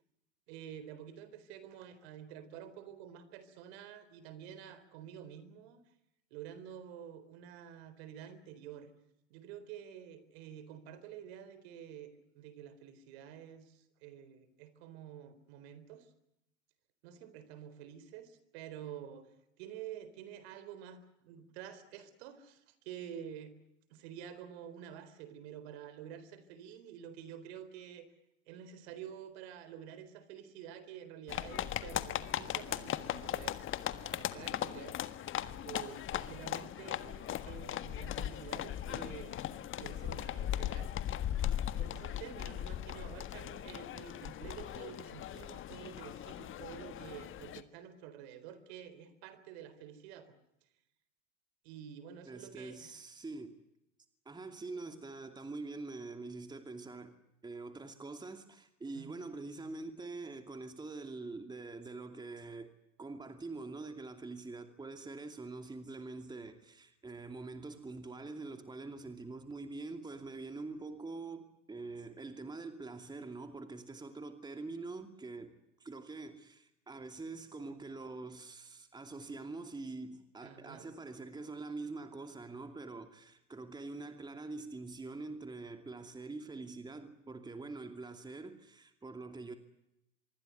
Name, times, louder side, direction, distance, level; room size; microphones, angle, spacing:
voice 1, 0.5-5.8 6.3-8.9 9.3-16.1 17.0-19.3 19.6-23.6 23.9-28.1 28.5-33.6 34.0-35.0 35.6-39.4 39.8-40.9 41.7-50.4 51.6-52.9 58.9-59.3 80.4-80.9, right 9 dB, 60° right, 3.9 m, -49 dB
sound 1, 31.3-47.6, left 11 dB, 35° left, 1.6 m, -38 dB
voice 2, 52.3-53.5 54.2-57.2 57.4-62.7 63.0-89.5, right 3 dB, 10° right, 2.6 m, -45 dB
25.5 x 23.0 x 8.2 m
hypercardioid pair, 90°, 37 cm